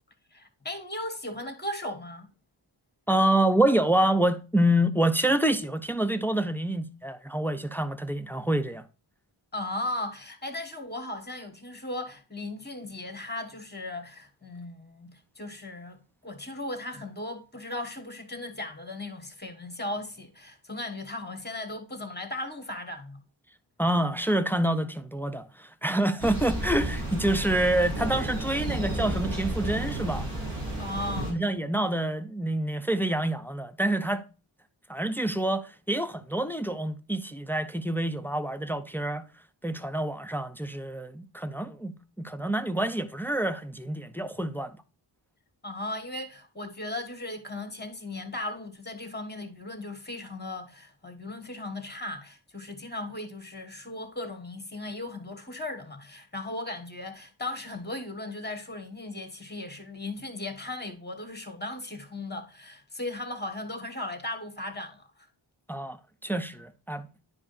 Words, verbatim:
哎，你有喜欢的歌手吗？呃，我有啊，我嗯，我其实最喜欢听的最多的是林俊杰，然后我也去看过他的演唱会，这样。哦，哎，但是我好像有听说林俊杰他就是，嗯，就是我听说过他很多不知道是不是真的假的的那种绯闻消息，总感觉他好像现在都不怎么来大陆发展了。啊，是看到的挺多的，就是他当时追那个叫什么田馥甄是吧？哦，好像也闹得那那沸沸扬扬的，但是他反正据说也有很多那种一起在 K T V 酒吧玩的照片儿被传到网上，就是可能可能男女关系也不是很检点，比较混乱吧。啊，因为我觉得就是可能前几年大陆就在这方面的舆论就是非常的呃舆论非常的差，就是经常会就是说各种明星啊，也有很多出事儿的嘛。然后我感觉当时很多舆论就在说林俊杰，其实也是林俊杰、潘玮柏都是首当其冲的，所以他们好像都很少来大陆发展了。啊，确实，啊，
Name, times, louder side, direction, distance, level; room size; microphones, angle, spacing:
voice 1, 0.3-2.3 9.5-23.2 30.8-31.4 45.6-65.1, left 2 dB, 20° left, 1.4 m, -37 dB
voice 2, 3.1-8.8 23.8-30.3 31.3-34.2 34.9-39.3 39.6-44.8 65.7-67.1, right 1 dB, 5° left, 0.5 m, -27 dB
Thunder, 26.2-31.3, right 1 dB, 80° right, 3.6 m, -32 dB
10.5 x 4.9 x 2.5 m
wide cardioid pair, 65°, 49 cm